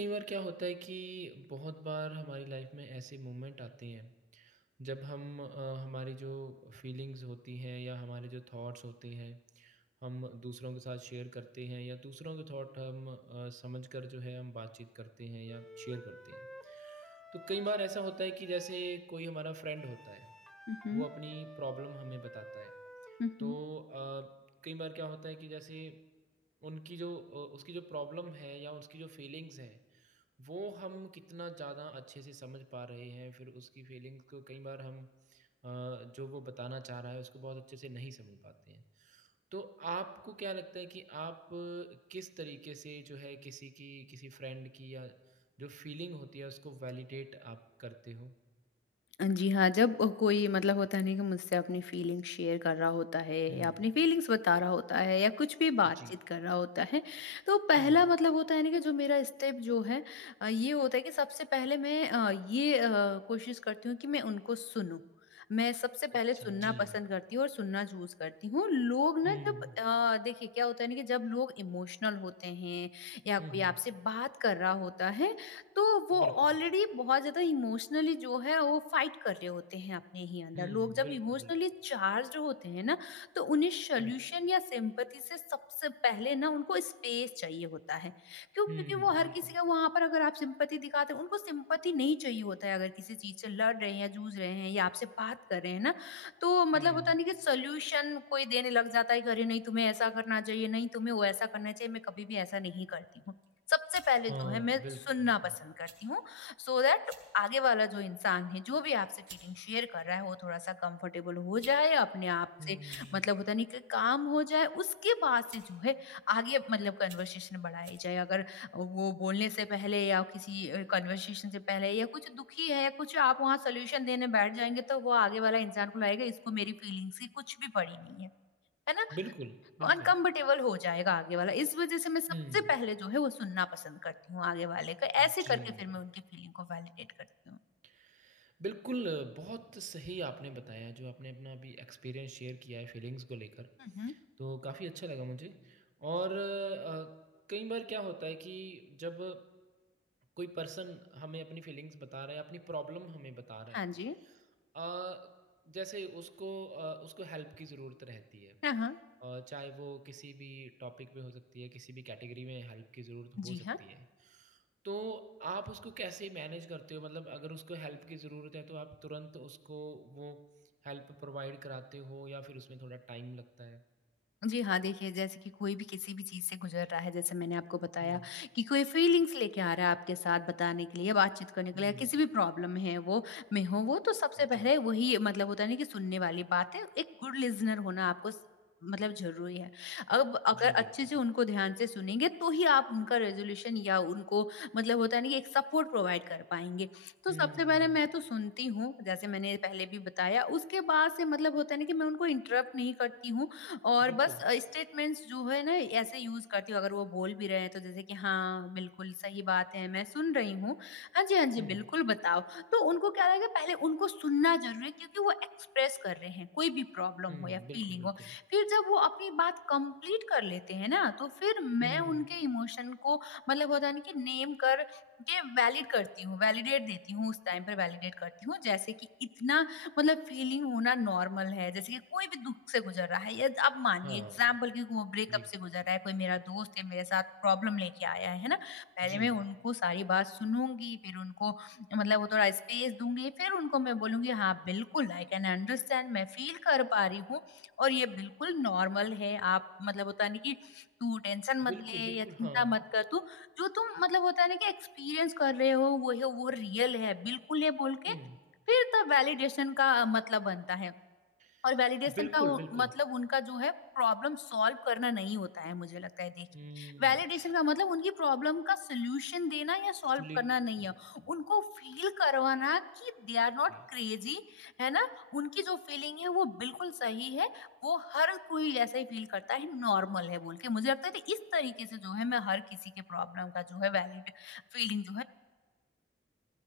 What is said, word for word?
कई बार क्या होता है कि बहुत बार हमारी लाइफ में ऐसे मोमेंट आते हैं जब हम अ, हमारी जो फीलिंग्स होती हैं या हमारे जो थॉट्स होते हैं हम दूसरों के साथ शेयर करते हैं या दूसरों के थॉट हम अ, समझकर जो है हम बातचीत करते हैं या शेयर करते हैं। तो कई बार ऐसा होता है कि जैसे कोई हमारा फ्रेंड होता है, हुँ, वो हुँ। अपनी प्रॉब्लम हमें बताता है। हुँ, तो हुँ। अ, कई बार क्या होता है कि जैसे उनकी जो अ, उसकी जो प्रॉब्लम है या उसकी जो फीलिंग्स है, वो हम कितना ज़्यादा अच्छे से समझ पा रहे हैं, फिर उसकी फीलिंग्स को कई बार हम अ, जो वो बताना चाह रहा है उसको बहुत अच्छे से नहीं समझ पाते हैं। तो आपको क्या लगता है कि आप किस तरीके से जो है किसी की किसी फ्रेंड की या जो फीलिंग होती है उसको वैलिडेट आप करते हो? अ, जी हाँ, जब अ, कोई मतलब होता है ना कि मुझसे अपनी फीलिंग्स शेयर कर रहा होता है या हुँ, अपनी फीलिंग्स बता रहा होता है या कुछ भी जी। बातचीत कर रहा होता है, तो हुँ, पहला मतलब होता है ना कि जो मेरा स्टेप जो है अ, ये होता है कि सबसे पहले मैं अ, ये अ, कोशिश करती हूँ कि मैं उनको सुनूँ। मैं सबसे पहले अच्छा, सुनना जी। पसंद करती हूँ और सुनना चूज़ करती हूँ। लोग ना जब हुँ, अ, देखिए क्या होता है ना कि जब लोग इमोशनल होते हैं या हुँ, कोई हुँ, आपसे बात कर रहा होता है, तो वो बिल्कुल। ऑलरेडी बहुत ज़्यादा इमोशनली जो है वो फाइट कर रहे होते हैं अपने ही अंदर। लोग हुँ, जब बिल्कुल, बिल्कुल। इमोशनली चार्ज्ड होते हैं ना, तो उन्हें हुँ, सॉल्यूशन या सिंपैथी से सबसे पहले ना उनको स्पेस चाहिए होता है। क्यों? क्योंकि वो हुँ, हर किसी बिल्कुल। का वहाँ पर अगर आप सिंपैथी दिखाते हैं, उनको सिंपैथी नहीं चाहिए होता है अगर किसी चीज़ से लड़ रहे हैं या जूझ रहे हैं या आपसे बात कर रहे हैं ना, तो मतलब होता हुँ, नहीं कि सॉल्यूशन कोई देने लग जाता है कि अरे नहीं तुम्हें ऐसा करना चाहिए, नहीं तुम्हें वैसा करना चाहिए। मैं कभी भी ऐसा नहीं करती हूँ। सबसे पहले जो है हाँ, मैं बिल्कुल, सुनना बिल्कुल। पसंद करती हूँ सो दैट आगे वाला जो इंसान है जो भी आपसे फीलिंग शेयर कर रहा है वो थोड़ा सा कंफर्टेबल हो जाए अपने आप से हुँ, मतलब होता नहीं कि काम हो जाए उसके बाद से जो है आगे मतलब कन्वर्सेशन बढ़ाई जाए अगर वो बोलने से पहले या किसी कन्वर्सेशन से पहले या कुछ दुखी है या कुछ आप वहाँ सोल्यूशन देने बैठ जाएंगे तो वो आगे वाला इंसान को लगेगा इसको मेरी फीलिंग्स की कुछ भी पड़ी नहीं है है ना बिल्कुल, बिल्कुल। अनकंफर्टेबल हो जाएगा आगे वाला। इस वज़ह से मैं सबसे हुँ, पहले जो है वो सुनना पसंद करती हूँ आगे वाले का। ऐसे जी। करके फिर मैं उनकी फीलिंग को वैलिडेट करती हूँ। बिल्कुल, बहुत सही आपने बताया जो आपने अपना अभी एक्सपीरियंस शेयर किया है फीलिंग्स को लेकर, हुँ, हुँ। तो काफ़ी अच्छा लगा मुझे। और अ, कई बार क्या होता है कि जब कोई पर्सन हमें अपनी फीलिंग्स बता रहा है, अपनी प्रॉब्लम हमें बता रहा है, हाँ जी। अ, जैसे उसको अ, उसको हेल्प की ज़रूरत रहती है। हाँ, हाँ। अ, चाहे वो किसी भी टॉपिक पे हो सकती है, किसी भी कैटेगरी में हेल्प की ज़रूरत हो जी हाँ। सकती है। तो आप उसको कैसे मैनेज करते हो? मतलब अगर उसको हेल्प की ज़रूरत है, तो आप तुरंत उसको वो हेल्प प्रोवाइड कराते हो या फिर उसमें थोड़ा टाइम लगता है? जी हाँ, देखिए जैसे कि कोई भी किसी भी चीज़ से गुज़र रहा है, जैसे मैंने आपको बताया हुँ, कि कोई फीलिंग्स लेके आ रहा है आपके साथ बताने के लिए, बातचीत करने के लिए, हुँ, किसी भी प्रॉब्लम में है वो में हो वो, तो सबसे जी। पहले वही मतलब होता है ना कि सुनने वाली बात है। एक गुड लिज़नर होना आपको स मतलब ज़रूरी है। अब अगर जी, अच्छे बिल्कुल। से उनको ध्यान से सुनेंगे, तो ही आप उनका रेज़ोल्यूशन या उनको मतलब होता है ना कि एक सपोर्ट प्रोवाइड कर पाएँगे। तो सबसे पहले हुँ, मैं तो सुनती हूँ, जैसे मैंने पहले भी बताया, उसके बाद से मतलब होता है ना कि मैं उनको इंटरप्ट नहीं करती हूँ और बस बिल्कुल। अ, स्टेटमेंट्स जो है ना ऐसे यूज़ करती हूँ अगर वो बोल भी रहे हैं तो जैसे कि हाँ, बिल्कुल सही बात है, मैं सुन रही हूँ। हाँ जी, हाँ जी, हुँ, बिल्कुल बताओ। तो उनको क्या लगेगा पहले उनको सुनना ज़रूरी है क्योंकि वो एक्सप्रेस कर रहे हैं, कोई भी प्रॉब्लम हो या हुँ, बिल्कुल, फीलिंग हो। बिल्कुल। फिर जब वो अपनी बात कंप्लीट कर लेते हैं ना, तो फिर मैं हुँ, उनके इमोशन को मतलब होता है ना कि नेम कर के वैलिड करती हूँ, वैलिडेट देती हूँ, उस टाइम पर वैलिडेट करती हूँ। जैसे कि इतना मतलब फीलिंग होना नॉर्मल है जैसे कि कोई भी दुख से गुजर रहा है या अब मानिए हाँ, एग्जाम्पल की वो ब्रेकअप जी, से गुजर रहा है कोई मेरा दोस्त है मेरे साथ प्रॉब्लम लेके आया है ना पहले जी। मैं उनको सारी बात सुनूंगी फिर उनको मतलब वो थोड़ा स्पेस दूंगी फिर उनको मैं बोलूंगी हाँ बिल्कुल आई कैन अंडरस्टैंड मैं फील कर पा रही हूँ और ये बिल्कुल नॉर्मल है आप मतलब होता नहीं कि तू टेंशन मत ले बिल्कुल, या बिल्कुल, चिंता हाँ। मत कर तू जो तुम मतलब होता है ना कि एक्सपीरियंस कर रहे हो वो है वो रियल है बिल्कुल है बोल के हुँ, फिर तब वैलिडेशन का मतलब बनता है और वैलिडेशन का बिल्कुल, वो बिल्कुल। मतलब उनका जो है प्रॉब्लम सॉल्व करना नहीं होता है मुझे लगता है देखिए हुँ, वैलिडेशन का मतलब उनकी प्रॉब्लम का सॉल्यूशन देना या सॉल्व करना नहीं है सॉल्यूशन उनको फील करवाना कि they are not okay. Crazy है ना उनकी जो फीलिंग है वो बिल्कुल सही है वो हर कोई ऐसा ही फील करता है नॉर्मल है बोल के मुझे लगता है कि इस तरीके से जो है मैं हर किसी के प्रॉब्लम का जो है वैलिड फीलिंग जो है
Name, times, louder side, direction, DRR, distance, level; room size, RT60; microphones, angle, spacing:
voice 1, 0.0-20.3 20.9-22.7 23.4-24.3 24.6-26.0 26.6-29.8 30.0-30.1 30.4-35.1 35.3-45.1 45.6-48.3 53.5-53.8 56.0-56.1 57.8-58.0 66.4-66.9 69.2-69.7 73.4-73.8 76.1-76.3 80.5-81.5 84.0-84.1 88.7-89.3 96.7-97.1 104.3-105.3 112.6-113.2 129.1-130.1 132.3-132.6 135.4-135.9 137.8-143.7 144.1-147.1 147.5-149.4 150.4-153.8 154.2-154.4 154.7-155.3 155.7-158.5 159.2-164.6 164.8-170.4 170.8-173.8 178.0-178.3 181.7-182.1 184.5-184.6 190.6-190.9 197.3-197.9 204.0-204.4 211.6-211.8 217.3-218.3 221.8-222.2 234.0-234.4 235.3-235.5 239.0-239.4 251.6-252.8 258.1-258.4 261.4-261.6 262.2-262.9 266.5-267.5 270.1-270.4 270.8-270.9 271.2-271.3 273.7-273.8, right 2 dB, 45° right, 12 dB, 0.6 m, -43 dB
Wind instrument woodwind instrument, 15.5-19.0 19.8-23.5, right 1 dB, ahead, 0.5 m, -53 dB
voice 2, 20.7-21.0 23.2-23.6 49.2-65.0 65.4-85.4 85.8-103.1 103.7-104.8 105.1-107.0 107.3-128.3 128.9-129.1 129.8-132.2 132.5-137.1 137.5-137.6 143.8-144.1 153.7-154.2 158.6-159.0 163.4-163.8 174.4-175.3 175.6-188.3 188.8-215.4 215.8-224.8 225.3-228.8 229.2-235.3 235.5-247.4 247.8-258.1 258.7-260.9 261.6-266.5 266.8-282.6 283.1-285.2, left 6 dB, 75° left, 16 dB, 0.4 m, -31 dB
sound 1, 103.2-103.5 103.9-104.1 105.0-105.2 105.8-106.0 106.3-106.4 107.0-107.3 107.8-108.1 108.9-109.0 109.3-109.5 110.5-110.6 111.4-111.8 112.1-112.2 112.7-113.1 114.3-114.6 115.4-115.8 116.4-116.5 117.0-117.3 117.8-118.0, right 8 dB, 90° right, 2.1 m, -51 dB
16.0 x 14.5 x 4.7 m, 1.3 s
head